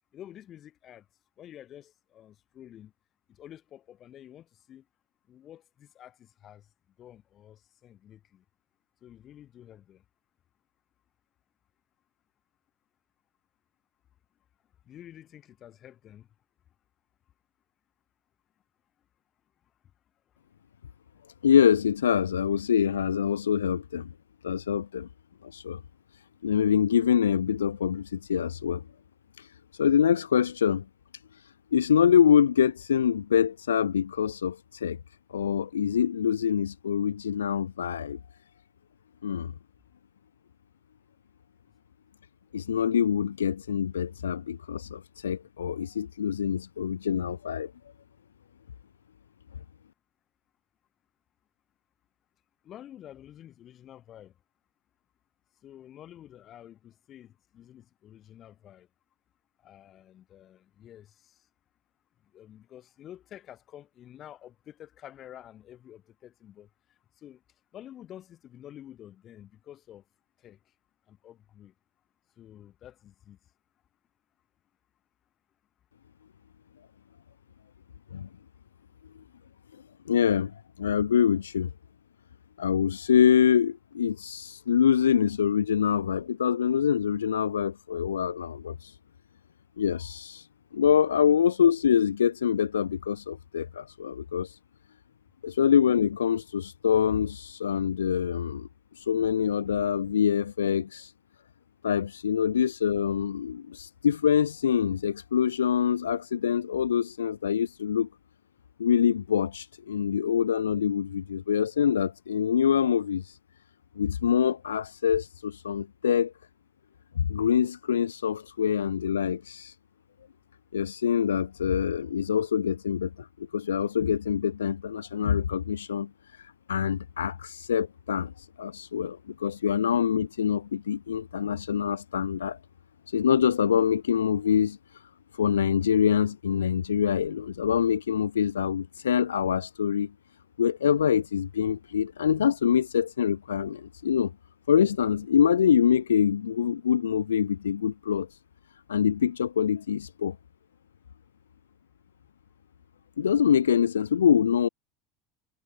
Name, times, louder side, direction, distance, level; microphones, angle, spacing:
voice 1, 0.1-1.1 1.4-2.9 3.3-4.8 5.3-6.7 7.0-8.4 9.0-10.0 14.9-16.3 52.6-54.3 55.6-58.9 59.6-61.4 62.3-66.7 67.2-67.4 67.7-70.0 70.4-70.6 71.1-71.7 72.4-73.4, left 11 dB, 40° left, 2.9 m, -49 dB
voice 2, 21.4-24.1 24.4-25.1 25.4-25.8 26.4-28.8 29.4-29.5 29.8-30.8 31.7-35.0 35.3-38.2 39.2-39.5 42.5-47.7 78.1-78.3 80.1-81.7 82.6-88.9 89.8-90.5 90.7-94.6 95.4-98.7 99.0-101.1 101.8-108.1 108.8-113.4 114.0-116.3 117.2-119.7 120.7-132.6 133.1-135.0 135.3-140.1 140.6-144.3 144.7-148.4 148.9-150.4 153.2-154.7, left 8 dB, 80° left, 0.6 m, -25 dB
figure-of-eight pair, 75°, 0 cm